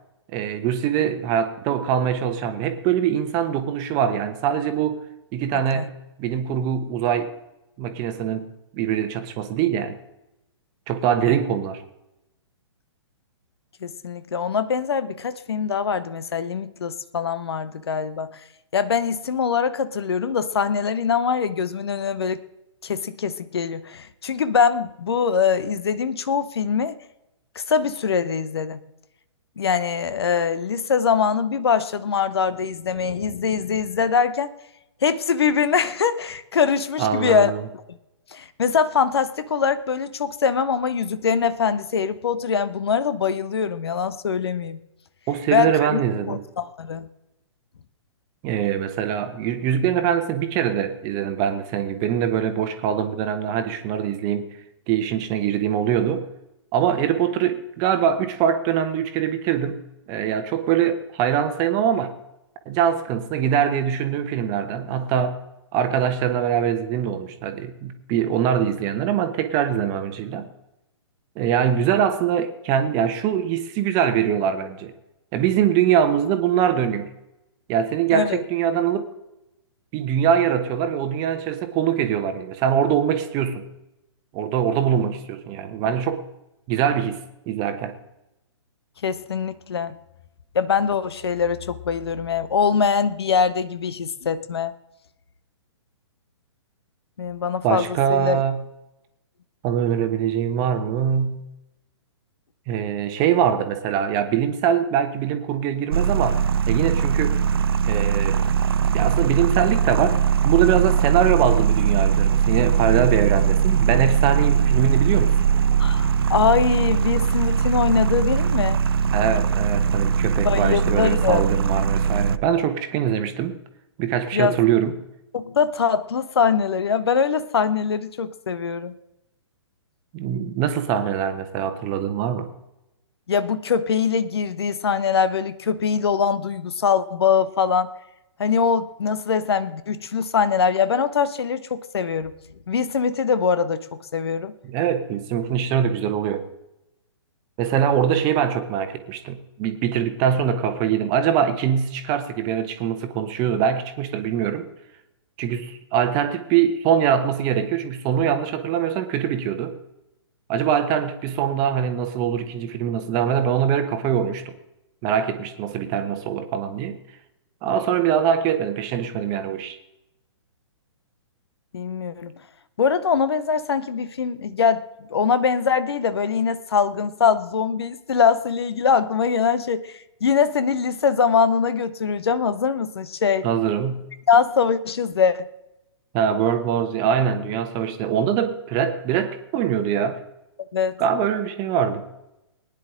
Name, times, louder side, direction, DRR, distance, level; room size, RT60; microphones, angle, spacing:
voice 1, 0.3-5.0 5.3-7.3 7.8-8.5 8.7-10.0 10.9-11.8 37.0-37.6 45.3-46.4 48.4-54.5 54.9-56.2 56.7-59.8 60.1-62.2 62.7-65.4 65.7-70.5 71.4-74.9 75.3-77.1 77.7-79.1 79.9-83.6 84.3-86.2 86.7-87.2 87.5-88.0 97.6-98.6 99.6-101.5 102.7-107.4 107.9-108.4 108.9-110.2 110.4-115.4 119.1-123.5 124.0-124.9 130.1-132.5 144.6-146.5 147.6-154.7 155.4-159.7 160.5-164.5 165.0-167.0 167.6-169.8 183.4-184.1 186.1-190.2 191.0-192.0, right 9 dB, 25° right, 9 dB, 1.1 m, -23 dB
voice 2, 13.8-18.3 18.7-22.4 22.8-26.9 27.7-28.8 29.6-34.5 35.0-37.8 38.3-44.8 45.5-46.0 46.3-47.1 78.1-78.4 89.0-90.0 90.5-94.7 97.2-98.4 115.8-118.8 120.4-121.4 124.3-124.6 125.3-129.0 133.3-137.9 138.4-142.3 142.7-144.5 171.7-172.3 172.8-183.5 184.3-185.5 190.7-191.0, left 6 dB, 55° left, 14 dB, 0.9 m, -22 dB
sound 1, 105.9-122.4, right 7 dB, 50° right, 0.5 m, -20 dB
20.0 x 10.0 x 3.8 m, 0.91 s
figure-of-eight pair, 120°, 16 cm